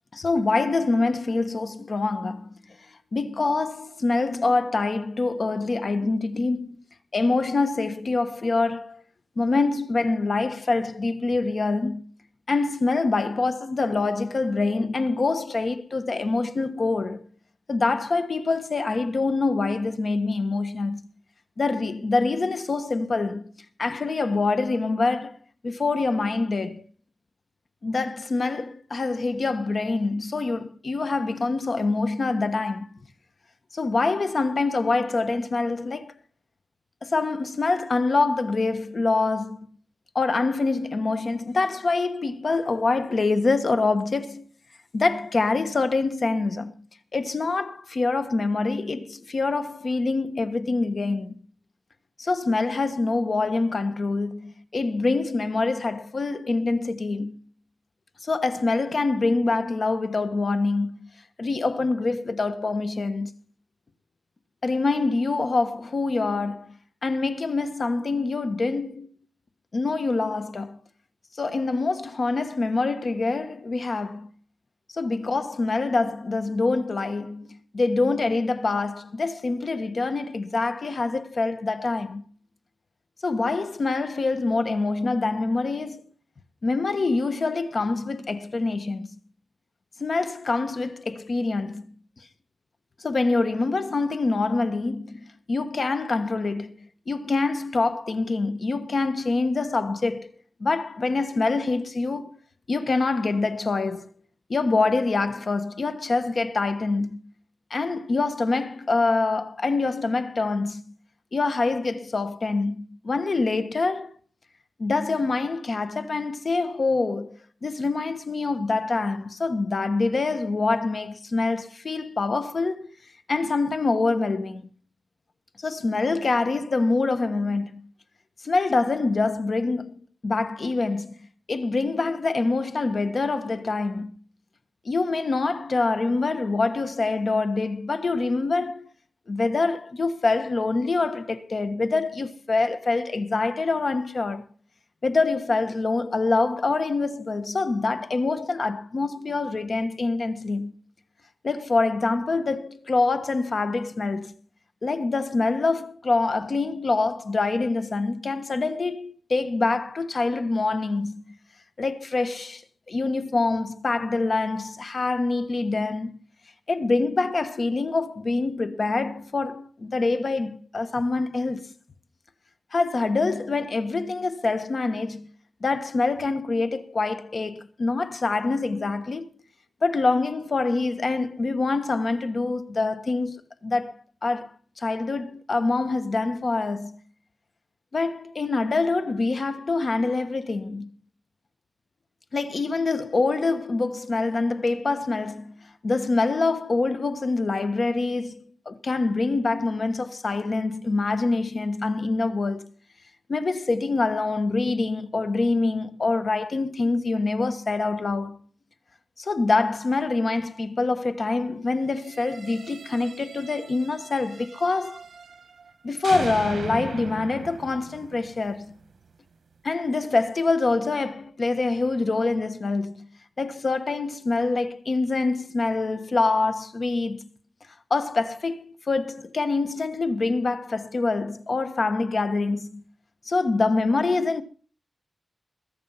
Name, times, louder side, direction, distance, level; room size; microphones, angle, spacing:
voice 1, 0.1-2.5 3.1-6.8 7.1-9.0 9.4-12.0 12.5-17.2 17.7-21.0 21.6-23.5 23.8-25.4 25.6-26.8 27.8-32.9 33.7-36.1 37.0-39.6 40.1-44.4 44.9-46.7 47.1-51.3 52.2-57.4 58.2-61.1 61.4-63.3 64.6-66.8 67.0-69.1 69.7-70.8 71.3-74.3 74.9-82.2 83.2-86.0 86.6-89.1 90.0-91.9 93.0-96.8 97.1-100.3 100.6-102.3 102.7-104.1 104.5-107.2 107.7-110.8 111.3-114.1 114.8-122.9 123.3-124.7 125.6-127.9 128.4-131.1 131.5-134.1 134.8-138.9 139.3-144.4 145.0-150.8 151.4-154.3 154.8-161.2 161.8-162.6 162.9-166.2 166.7-171.7 172.7-175.3 175.6-179.3 179.8-184.5 184.8-187.0 187.9-190.9 192.3-195.5 195.8-202.7 203.3-208.4 209.2-215.0 215.8-218.8 219.6-223.1 223.4-227.2 227.9-232.8 233.2-234.4, left 3 dB, 45° left, 1.2 m, -25 dB
sound 1, 211.9-215.7 216.0-219.1, right 5 dB, 80° right, 1.2 m, -39 dB
21.5 x 7.4 x 5.7 m
wide cardioid pair, 155°, 0 cm